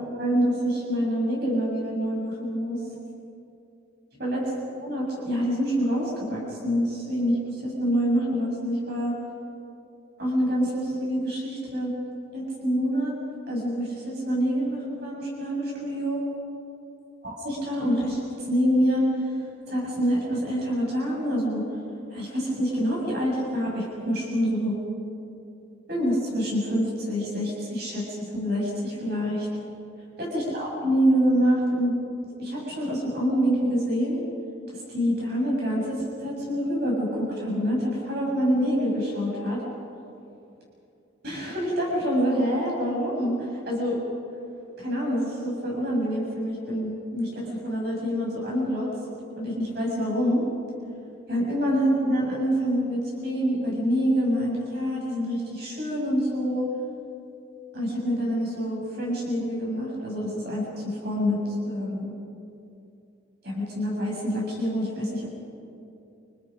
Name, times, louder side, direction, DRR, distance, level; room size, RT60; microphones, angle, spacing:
voice 1, 0.2-2.8 4.2-4.4 4.8-9.1 10.2-11.9 12.3-13.1 13.5-16.2 17.2-19.3 19.7-21.6 22.1-24.7 25.9-29.5 30.2-31.9 32.4-34.2 34.7-39.6 41.2-44.0 44.8-48.9 49.4-50.4 51.3-56.7 57.7-62.1 63.4-65.3, equal, 55° right, -4 dB, 7.5 m, -26 dB
29.0 x 28.0 x 5.3 m, 2.7 s
head